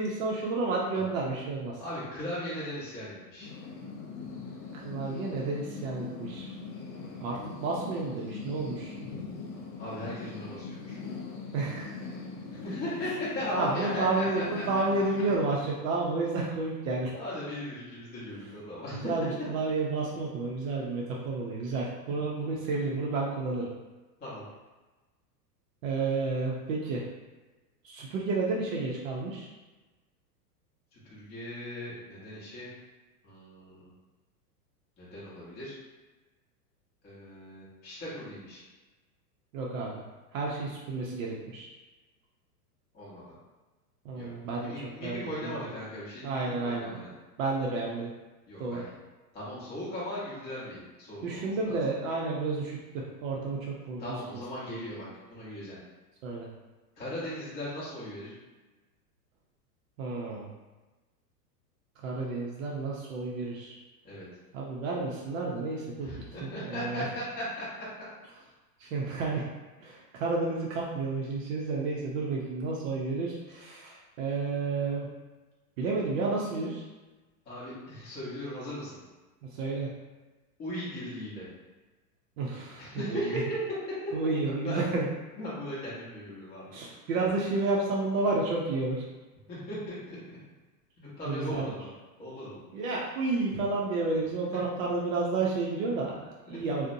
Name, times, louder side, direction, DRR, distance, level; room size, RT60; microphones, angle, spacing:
voice 1, 0.0-1.7 4.7-6.6 7.2-9.0 11.5-12.0 13.5-17.1 18.9-23.7 25.8-27.0 27.8-29.5 39.5-40.0 40.3-41.7 44.0-45.6 46.2-47.0 47.4-48.1 48.6-48.8 51.2-54.2 56.2-56.5 60.0-60.5 62.0-63.8 64.5-66.1 66.4-67.0 68.8-69.5 69.8-75.1 75.8-76.8 79.5-79.9 82.4-83.3 84.1-85.1 86.7-89.0 91.2-91.7 92.7-96.9, right 3 dB, 55° right, -3 dB, 0.5 m, -31 dB
voice 2, 1.8-3.5 9.8-11.0 12.5-14.6 17.1-19.1 24.2-24.4 30.9-32.7 33.2-33.9 35.0-35.7 37.0-38.6 42.9-43.3 44.2-47.1 48.5-48.9 49.3-51.8 54.0-55.8 57.0-58.3 64.0-64.3 66.0-67.7 77.5-79.0 80.6-81.5 82.8-83.6 84.4-84.8 85.4-86.7 89.5-90.4 91.0-91.9 92.2-92.6 94.5-94.6 96.5-96.6, equal, 20° left, -9 dB, 0.7 m, -38 dB
sound 1, 3.4-15.4, left 4 dB, 80° left, 0.8 m, -41 dB
2.6 x 2.1 x 2.5 m, 1.2 s
hypercardioid pair, 140°, 49 cm